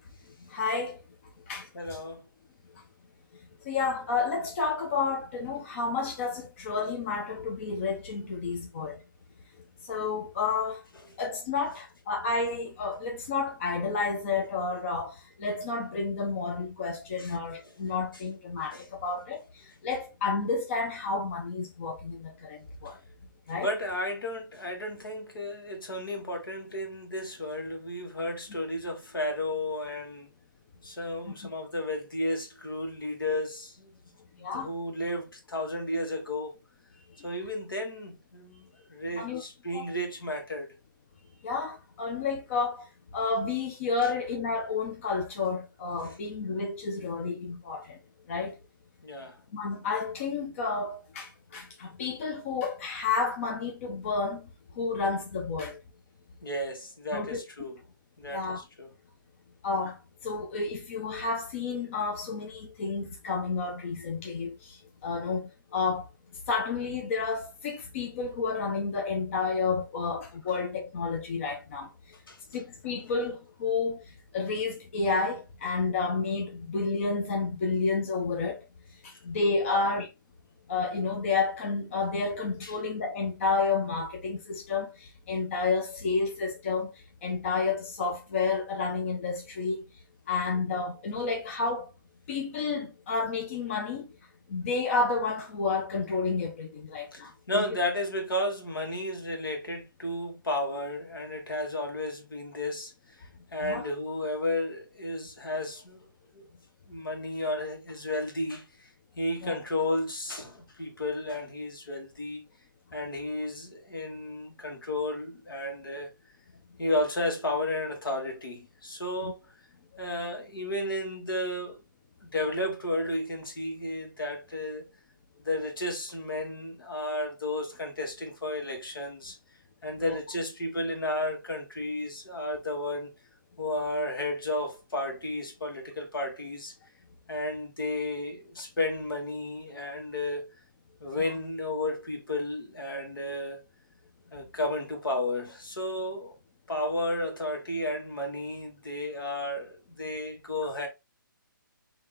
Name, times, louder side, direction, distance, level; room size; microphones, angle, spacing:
voice 1, 0.5-1.0 1.5-1.7 3.6-9.0 9.9-10.8 11.2-23.0 23.5-23.7 31.3-31.4 34.4-34.7 39.1-39.4 39.7-39.9 41.4-42.9 43.1-48.0 48.3-48.6 49.5-54.5 54.7-55.8 57.1-57.4 58.3-58.6 59.6-66.0 66.5-71.9 72.5-74.0 74.3-78.6 79.0-80.1 80.7-86.9 87.2-89.8 90.3-91.9 92.3-94.1 94.5-97.6 103.6-103.9 109.4-109.5 119.2-119.3, left 4 dB, 40° left, 0.7 m, -30 dB
voice 2, 1.7-2.2 17.2-17.3 18.7-18.9 23.6-30.3 30.8-33.9 34.4-36.6 37.2-40.7 46.0-46.2 49.0-49.4 56.4-57.8 58.2-58.9 72.3-72.4 79.6-79.9 82.6-82.8 97.1-102.9 103.2-106.1 106.3-106.4 106.9-108.9 109.2-112.5 112.9-116.1 116.8-119.4 120.0-121.8 122.2-124.9 125.4-129.4 129.8-133.1 133.6-136.7 137.3-140.5 141.0-143.6 144.3-146.3 146.7-150.9, left 1 dB, 75° left, 1.6 m, -33 dB
3.1 x 2.9 x 3.7 m
figure-of-eight pair, 145°, 11 cm